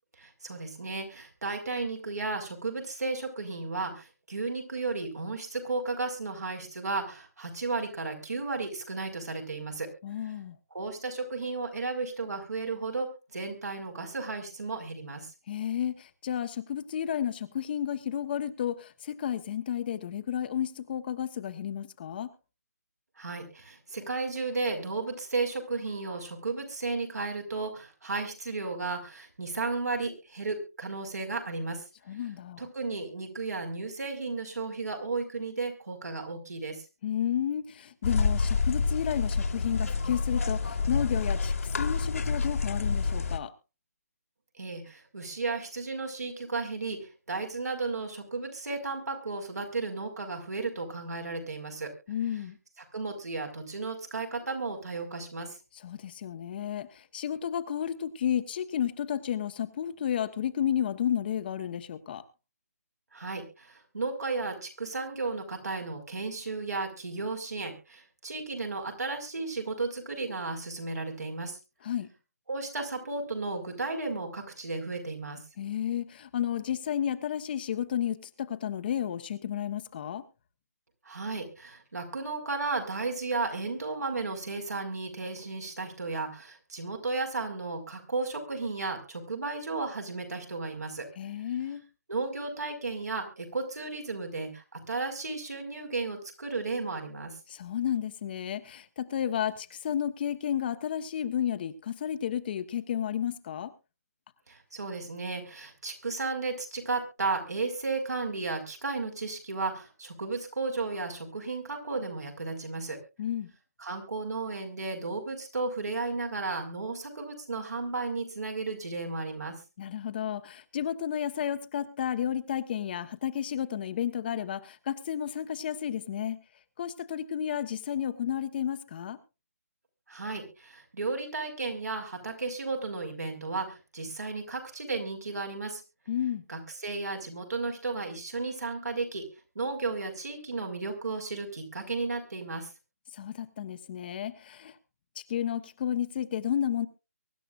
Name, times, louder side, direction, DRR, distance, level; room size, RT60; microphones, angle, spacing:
voice 1, 0.2-9.9 10.7-15.3 23.2-31.8 32.6-36.8 44.6-51.9 52.9-55.5 63.1-71.6 72.5-75.4 81.0-91.1 92.1-97.4 104.5-113.0 113.8-119.6 130.1-135.8 136.5-139.2 139.5-142.7, right 3 dB, 80° right, 3 dB, 5.1 m, -34 dB
voice 2, 10.0-10.6 15.5-22.3 32.1-32.6 37.0-43.5 52.1-52.6 55.7-62.3 71.8-72.1 75.6-80.2 91.2-91.8 97.5-103.7 113.2-113.5 119.8-126.4 126.8-129.2 136.1-136.4 143.1-144.8 145.1-146.9, left 9 dB, 35° left, 10 dB, 1.2 m, -32 dB
sound 1, 38.0-43.4, left 4 dB, 60° left, 1.9 m, -28 dB
23.5 x 11.5 x 2.5 m, 0.29 s
figure-of-eight pair, 150°, 9 cm